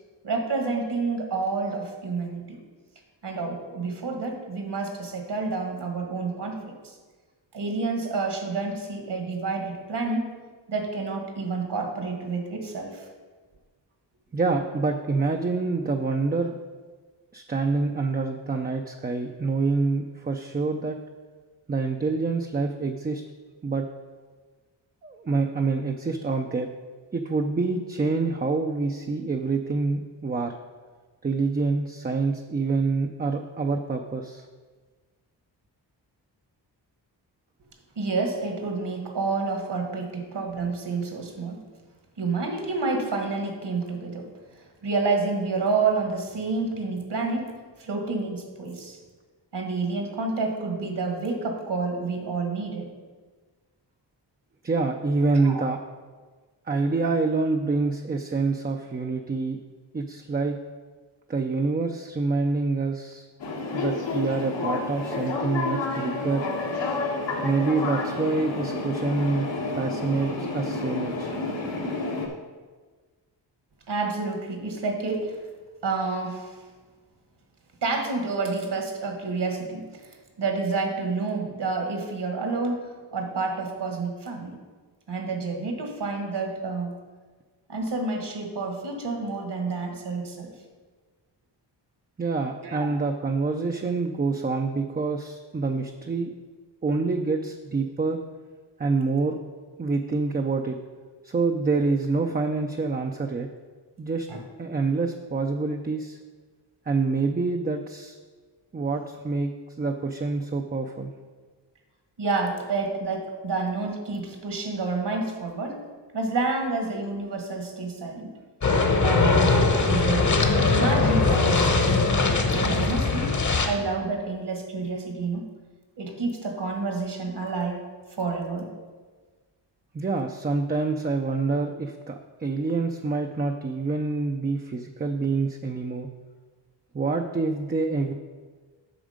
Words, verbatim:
representing all of humanity. And all. Before that, we must settle down our own conflicts. Aliens uh, shouldn't see a divided planet that cannot even cooperate with itself. Yeah, but imagine the wonder standing under the night sky, knowing for sure that the intelligence life exists, but my, I mean exist out there. It would be change how we see everything war, religion, science, even our, our purpose. Yes, it would make all of our petty problems seem so small. Humanity might finally come together, realizing we are all on the same teeny planet floating in space. And alien contact could be the wake up call we all needed. Yeah, even the idea alone brings a sense of unity. It's like the universe reminding us that we are a part of something much bigger. Maybe that's why this question fascinates us so much. Absolutely. It's like it um, taps into our deepest uh, curiosity, the desire to know the, if we are alone or part of cosmic family. And the journey to find that uh, answer might shape our future more than the answer itself. Yeah, and the conversation goes on because the mystery only gets deeper and more we think about it. So there is no financial answer yet, just endless possibilities, and maybe that's what makes the question so powerful. Yeah, it, like the unknown keeps pushing our minds forward as long as the universal stays silent. We are allowed to wonder, to imagine what else could be. And honestly, I love that endless curiosity, you know. It keeps the conversation alive forever. Yeah, sometimes I wonder if the aliens might not even be physical beings anymore. What if they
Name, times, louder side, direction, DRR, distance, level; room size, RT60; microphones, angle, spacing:
voice 1, 0.2-2.6 3.2-7.0 7.5-10.3 10.7-13.1 38.0-41.6 42.2-44.3 44.8-47.4 47.8-49.0 49.5-52.9 55.4-55.6 73.9-75.4 75.8-76.6 77.8-82.8 83.1-84.6 85.1-86.9 87.7-90.5 92.6-92.9 104.3-104.4 112.2-115.8 116.1-118.3 119.0-120.3 120.7-122.0 122.5-123.3 123.7-125.5 126.0-127.8 128.2-128.7, right 3 dB, 70° right, 3 dB, 1.7 m, -29 dB
voice 2, 14.3-16.5 17.3-21.0 21.7-23.2 23.6-23.9 25.0-26.7 27.1-30.5 31.2-34.5 54.6-55.8 56.7-59.6 59.9-60.6 61.3-63.3 63.7-66.5 67.4-71.3 92.2-96.3 96.8-98.2 98.8-99.4 99.8-100.8 101.2-103.5 104.0-104.3 104.6-106.2 106.9-108.2 108.7-109.5 109.8-111.1 129.9-136.1 136.9-138.1, right 3 dB, 20° right, 3 dB, 0.5 m, -26 dB
sound 1, 63.4-72.3, left 3 dB, 80° left, 1.7 m, -30 dB
sound 2, 118.6-123.7, left 3 dB, 40° left, 1.1 m, -21 dB
8.9 x 6.1 x 5.1 m, 1.4 s
wide cardioid pair, 90°, 43 cm